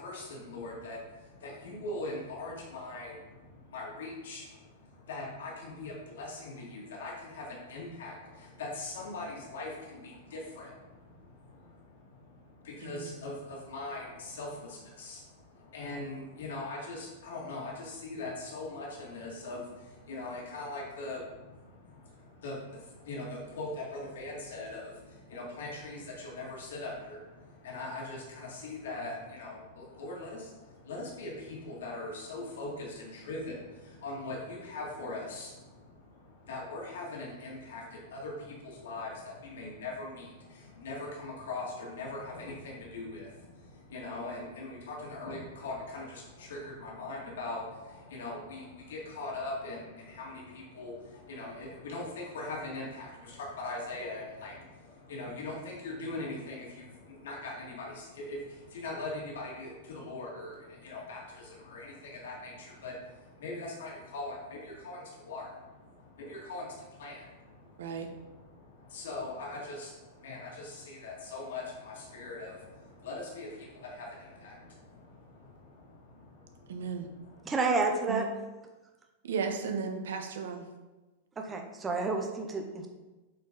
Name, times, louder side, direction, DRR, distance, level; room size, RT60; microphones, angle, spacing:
voice 1, 0.0-77.4, left 2 dB, 80° left, -3 dB, 2.2 m, -41 dB
voice 2, 12.8-13.1 67.8-68.1 76.7-77.1 78.1-78.2 79.2-80.6, right 5 dB, 90° right, 5 dB, 1.1 m, -35 dB
voice 3, 77.4-78.3 81.4-82.9, right 3 dB, 10° right, 2 dB, 0.6 m, -30 dB
8.2 x 4.6 x 4.0 m, 1.1 s
supercardioid pair, 170°, 0 cm